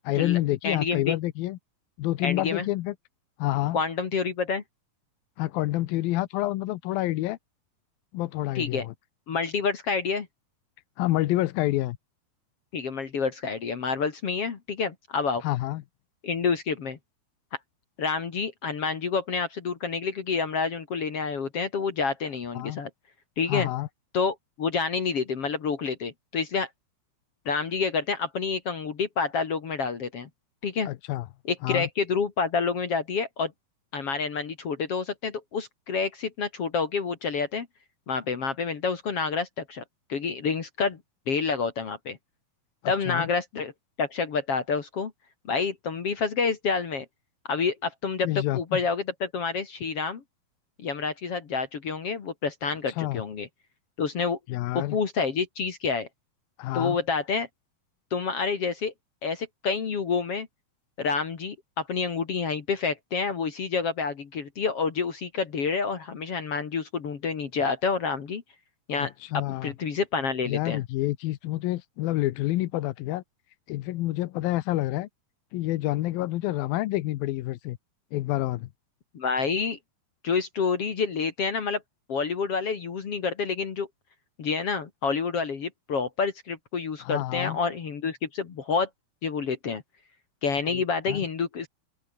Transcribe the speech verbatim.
Iron man देखिए, and आप game कई बार भी, देखिए, दो तीन एंड बार गेम है, देखिए इनफैक्ट। हाँ हाँ। क्वांटम थ्योरी पता है? हाँ क्वांटम थ्योरी, हाँ थोड़ा मतलब थोड़ा आइडिया है, बहुत थोड़ा ठीक आइडिया है, है बहुत। मल्टीवर्स का आइडिया है? हाँ मल्टीवर्स का आइडिया है। ठीक है, मल्टीवर्स का आइडिया मार्वल्स में ही है, ठीक है। अब आओ हाँ हाँ। इंडो स्क्रिप्ट में। ह- राम जी हनुमान जी को अपने आप से दूर करने के लिए, क्योंकि यमराज उनको लेने आए होते हैं, तो वो जाते नहीं है उनके हाँ साथ, ठीक हाँ है। हाँ। तो वो जाने नहीं देते, मतलब रोक लेते, तो इसलिए राम जी क्या करते हैं, अपनी एक अंगूठी पाताल लोक में डाल देते हैं, ठीक है। अच्छा। एक हाँ क्रैक के थ्रू पाताल लोक में जाती है, और हमारे हनुमान जी छोटे तो हो सकते हैं, तो उस क्रैक से इतना छोटा होके वो चले जाते हैं वहां पे। वहां पे मिलता है उसको नागराज तक्षक, क्योंकि रिंग्स का ढेर लगा होता है वहां पे। तब अच्छा। नागराज त- तक्षक बताता है उसको, भाई तुम भी फंस गए इस जाल में। अभी अब तुम जब इस तक जात ऊपर में। जाओगे तब तक तुम्हारे श्री राम यमराज के साथ जा चुके होंगे, वो प्रस्थान कर अच्छा। चुके होंगे। तो उसने वो, वो यार। पूछता है ये चीज क्या है। तो वो हाँ बताते हैं, तुम्हारे जैसे ऐसे कई युगों में राम जी अपनी अंगूठी यहीं पे फेंकते हैं, वो इसी जगह पे आगे गिरती है, और जो उसी का ढेर है, और हमेशा हनुमान जी उसको ढूंढते हुए नीचे आता है, और राम जी यहाँ अच्छा। अब पृथ्वी से पनाह ले लेते यार हैं। ये चीज तो मुझे मतलब लिटरली नहीं पता थी यार। इनफेक्ट मुझे पता है, ऐसा लग रहा है कि ये जानने के बाद मुझे रामायण देखनी पड़ेगी फिर से एक बार और। भाई जो स्टोरी जो लेते हैं ना, मतलब बॉलीवुड वाले यूज नहीं करते, लेकिन जो ये है ना हॉलीवुड वाले, ये प्रॉपर स्क्रिप्ट को यूज हाँ करते हैं, हाँ। और हिंदू स्क्रिप्ट से बहुत ये वो लेते हैं। कहने की बात है कि यार हिंदू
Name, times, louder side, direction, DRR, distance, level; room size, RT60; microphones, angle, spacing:
voice 1, 0.0-1.6 2.0-2.9 3.4-3.8 5.4-7.4 8.1-8.9 11.0-12.0 15.4-15.8 22.6-22.8 23.5-23.9 30.9-31.3 31.6-31.9 42.8-43.3 48.2-48.8 53.0-53.2 54.5-55.0 56.6-57.0 69.0-69.7 70.5-73.2 73.7-75.1 75.5-77.8 78.1-78.7 87.0-87.6 90.7-90.8 91.1-91.2, left 16 dB, 90° left, 2.7 m, -28 dB
voice 2, 0.6-1.2 2.2-2.7 3.7-4.6 8.5-8.9 9.3-10.3 12.7-15.4 16.2-17.0 18.0-22.9 23.4-23.7 24.1-26.7 27.5-30.3 30.6-30.9 31.5-33.5 33.9-37.7 38.1-39.8 40.1-41.0 41.3-42.2 42.9-43.7 44.0-45.1 45.4-47.1 47.5-50.2 50.8-53.5 54.0-54.4 54.7-56.1 56.7-57.5 58.1-58.9 59.2-60.5 61.0-68.4 68.9-70.8 79.1-79.8 80.2-81.8 82.1-83.9 84.4-88.9 89.2-89.8 90.4-91.7, left 5 dB, 45° left, 2.7 m, -28 dB
open air
omnidirectional pair, 4.1 m